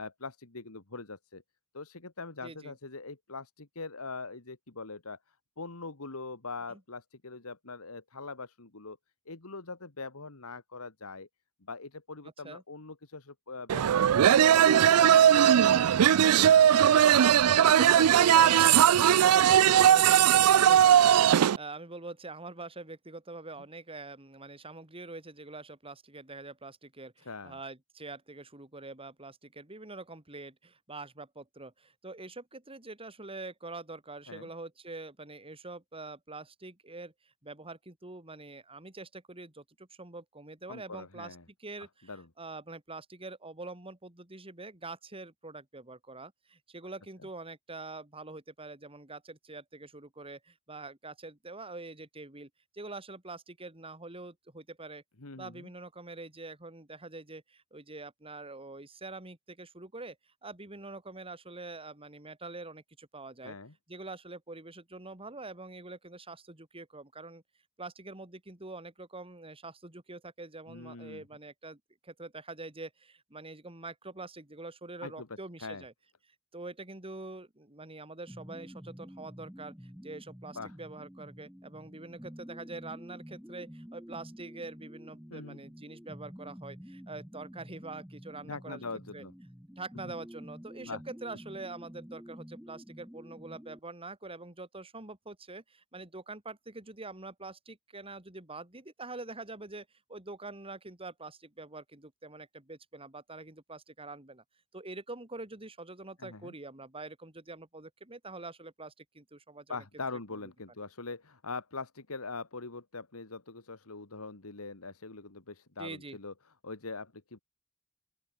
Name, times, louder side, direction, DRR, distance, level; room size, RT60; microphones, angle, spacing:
voice 1, 0.0-1.4 1.7-9.0 9.3-11.3 11.6-13.9 14.3-15.1 15.4-15.9 16.2-16.5 27.2-27.6 34.3-34.5 40.7-41.4 42.1-42.3 55.2-55.7 63.4-63.7 70.7-71.2 75.0-75.3 75.6-75.8 80.6-80.7 85.3-85.6 88.5-89.3 90.8-91.0 106.2-106.5 109.7-116.3 116.6-117.4, left 3 dB, 70° left, 2.0 m, -42 dB
voice 2, 2.4-2.7 6.7-6.8 12.4-12.6 17.1-42.1 42.4-55.0 55.4-60.2 60.4-63.5 63.9-67.4 67.8-75.9 76.5-79.7 80.0-88.8 89.1-89.2 89.7-104.4 104.7-109.8 115.8-116.2, right 3 dB, 25° right, 3.3 m, -45 dB
sound 1, 13.7-21.6, right 9 dB, 90° right, 0.4 m, -19 dB
sound 2, 78.3-93.8, equal, 5° right, 1.1 m, -49 dB
open air
head